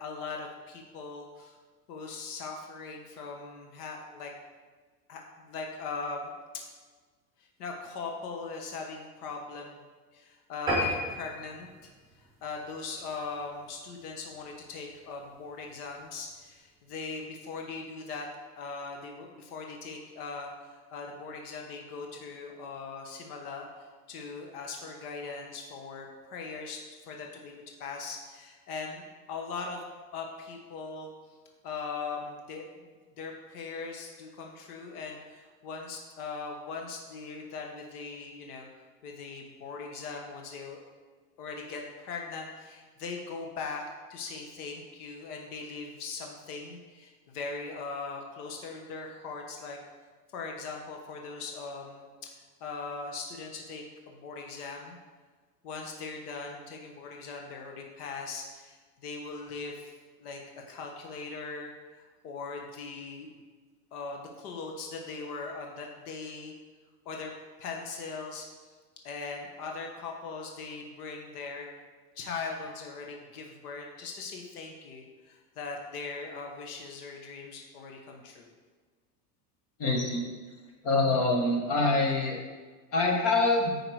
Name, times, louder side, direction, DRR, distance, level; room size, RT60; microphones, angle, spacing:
voice 1, 0.0-1.6 1.9-4.3 5.1-6.3 7.4-9.8 10.1-11.7 12.2-18.3 18.6-29.0 29.3-29.8 30.1-31.1 31.6-38.7 39.0-40.8 41.4-49.8 50.3-52.3 52.6-55.0 55.6-59.9 60.2-63.3 63.9-66.5 67.0-67.3 67.6-68.7 69.0-71.7 72.1-78.5, left 4 dB, 70° left, 2 dB, 1.3 m, -40 dB
sound 1, 10.7-13.4 13.9-14.1 14.5-14.6 14.9-15.0 15.3-15.4, equal, 5° right, 2.8 m, -33 dB
voice 2, 79.8-80.2 80.8-82.4 82.9-83.7, left 2 dB, 30° left, 1 dB, 1.3 m, -25 dB
9.2 x 4.9 x 4.8 m, 1.4 s
supercardioid pair, 170°, 47 cm